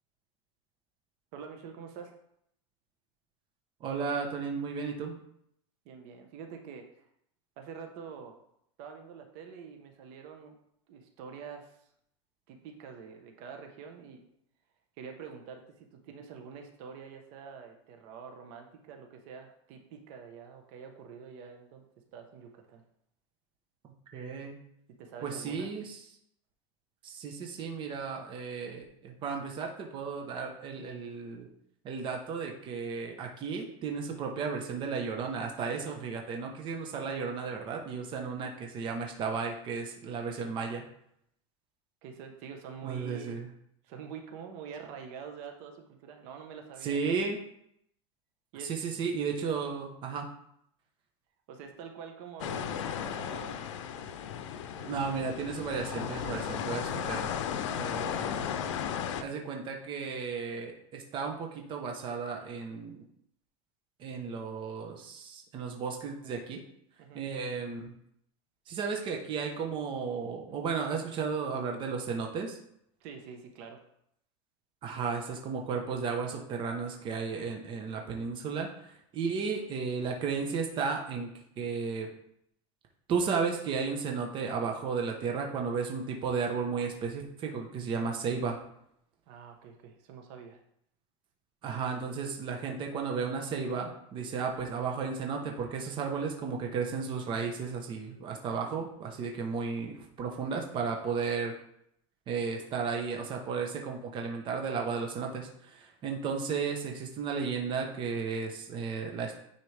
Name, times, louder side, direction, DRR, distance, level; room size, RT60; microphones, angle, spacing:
voice 1, 1.3-2.1 5.8-7.1 7.6-8.4 8.8-10.6 10.9-11.9 12.5-14.2 15.0-21.9 22.1-22.8 24.9-25.7 37.5-37.6 42.0-43.4 43.8-47.0 48.5-48.7 51.5-53.6 54.7-55.0 56.2-57.1 57.5-57.7 67.0-67.2 73.0-73.8 89.3-90.6, right 6 dB, 55° right, 4 dB, 1.1 m, -46 dB
voice 2, 3.8-5.2 24.1-24.6 25.2-26.0 27.0-31.5 31.8-40.8 42.8-43.5 46.8-47.4 48.6-50.2 54.9-57.3 57.7-58.4 59.2-63.0 64.0-66.6 67.1-67.9 68.7-72.6 74.8-81.3 81.6-82.1 83.1-88.6 91.6-101.5 102.3-109.4, right 5 dB, 30° right, 2 dB, 1.0 m, -34 dB
sound 1, 52.4-59.2, left 8 dB, 85° left, 0.7 m, -35 dB
9.6 x 4.3 x 3.4 m, 0.72 s
supercardioid pair, 145°, 15 cm